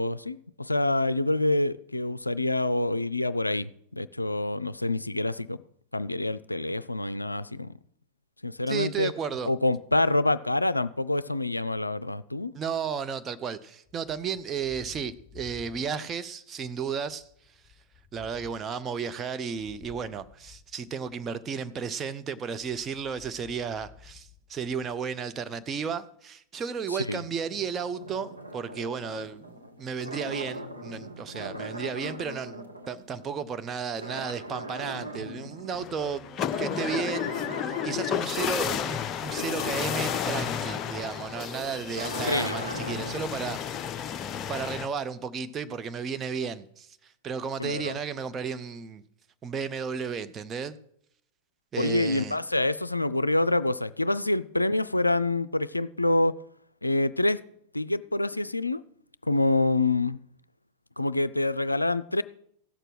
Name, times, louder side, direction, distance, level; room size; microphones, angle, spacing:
voice 1, 0.0-5.6 5.9-7.7 8.4-9.1 9.4-12.5 26.9-27.2 42.3-42.6 47.6-48.0 51.8-56.4 56.8-57.4 57.7-58.8 59.2-60.2 61.0-62.2, left 2 dB, 85° left, 0.3 m, -26 dB
voice 2, 8.7-9.5 12.5-17.3 18.1-43.7 44.5-49.0 49.4-50.8 51.7-52.4, right 6 dB, 25° right, 0.7 m, -33 dB
Thunder, 13.8-16.3 16.6-21.4 22.5-25.1, left 9 dB, 10° left, 1.9 m, -54 dB
sound 1, 27.3-33.7 34.0-36.0 36.4-43.6, right 1 dB, 85° right, 0.9 m, -40 dB
sound 2, 35.7-44.9, left 9 dB, 30° left, 0.5 m, -32 dB
15.0 x 6.7 x 6.2 m
figure-of-eight pair, 90°, 0 cm